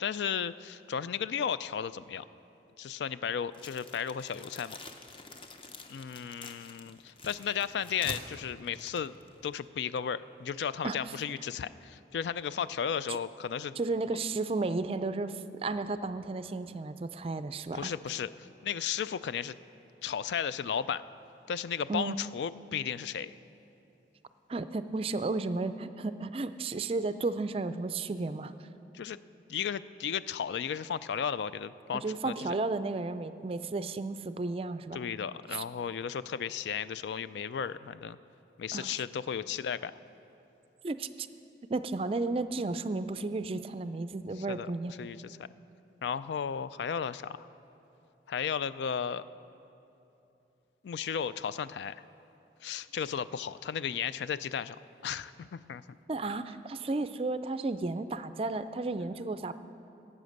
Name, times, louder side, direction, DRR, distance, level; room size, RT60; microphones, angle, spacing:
voice 1, 0.0-2.2 2.8-4.8 5.9-9.1 9.4-13.8 17.7-19.5 20.0-21.0 21.5-23.3 28.9-29.2 29.5-32.5 34.9-38.2 38.6-39.9 44.4-45.4 46.0-47.5 48.3-49.2 50.8-52.0 52.6-54.8 55.0-55.8, left 7 dB, 80° left, 15 dB, 0.3 m, -34 dB
sound 1, 3.5-9.6, left 3 dB, 30° left, 0.7 m, -46 dB
voice 2, 10.8-11.1 13.8-17.9 21.9-22.2 24.5-28.5 32.0-35.0 35.5-35.6 38.7-38.9 40.8-41.3 41.7-44.9 56.1-59.5, right 3 dB, 30° right, 12 dB, 0.4 m, -33 dB
16.0 x 8.7 x 6.5 m, 2.9 s
head